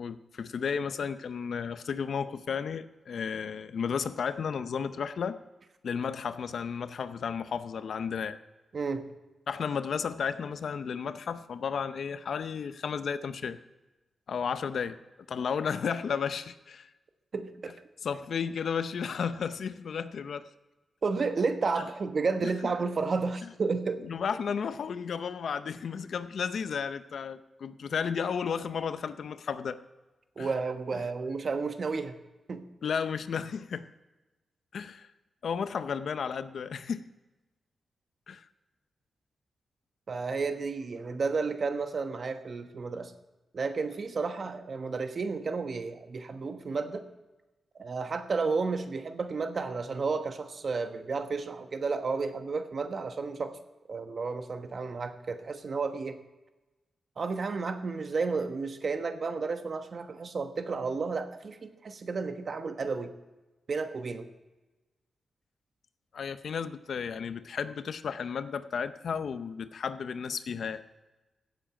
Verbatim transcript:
في ابتدائي مثلا كان افتكر موقف يعني آه، المدرسة بتاعتنا نظمت رحلة للمتحف، مثلا المتحف بتاع المحافظة اللي عندنا يعني. امم احنا المدرسة بتاعتنا مثلا للمتحف عبارة عن ايه، حوالي خمس دقايق تمشية او عشر دقايق. طلعونا رحلة مشي صفين كده ماشيين على رصيف لغاية المتحف. طب ليه ليه التعب بجد، ليه التعب والفرهده؟ نبقى احنا نروح ونجربه بعدين بس كانت لذيذة يعني. انت كنت بتهيألي دي أول وآخر مرة دخلت المتحف ده. و... و... ومش ومش ناويها. لا مش ناوي. هو متحف غلبان على قده يعني. فهي دي يعني ده ده اللي كان مثلا معايا في ال- في المدرسه. لكن في صراحه مدرسين كانوا بي- بيحببوك في الماده. آه، حتى لو هو مش بيحبك الماده علشان هو كشخص آه، بيعرف يشرح وكده، لا هو بيحببك في الماده علشان شخص آه، اللي هو مثلا بيتعامل معاك تحس ان هو فيه ايه. اه بيتعامل معاك مش زي م... مش كانك بقى مدرس وانا هشرح لك الحصه واتكل على الله، لا في في تحس كده ان في تعامل ابوي بينك وبينه. أيوة، في ناس بت يعني بتحب تشرح المادة بتاعتها وبتحبب الناس فيها يعني.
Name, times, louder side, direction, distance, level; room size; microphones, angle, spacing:
voice 1, 0.0-5.4 5.8-8.4 9.5-13.6 14.3-15.0 15.3-16.9 18.0-20.5 24.0-29.8 30.4-30.5 32.8-33.9 34.7-35.1 35.4-37.1 38.3-38.4 66.1-70.8, left 6 dB, 75° left, 0.6 m, -33 dB
voice 2, 8.7-9.1 17.3-17.7 21.0-24.0 30.4-32.2 32.5-32.6 40.1-43.1 43.5-47.0 47.8-53.6 53.9-56.2 57.2-63.1 63.7-64.3, right 4 dB, 50° right, 1.1 m, -32 dB
16.0 x 7.6 x 4.8 m
wide cardioid pair, 100°, 0 cm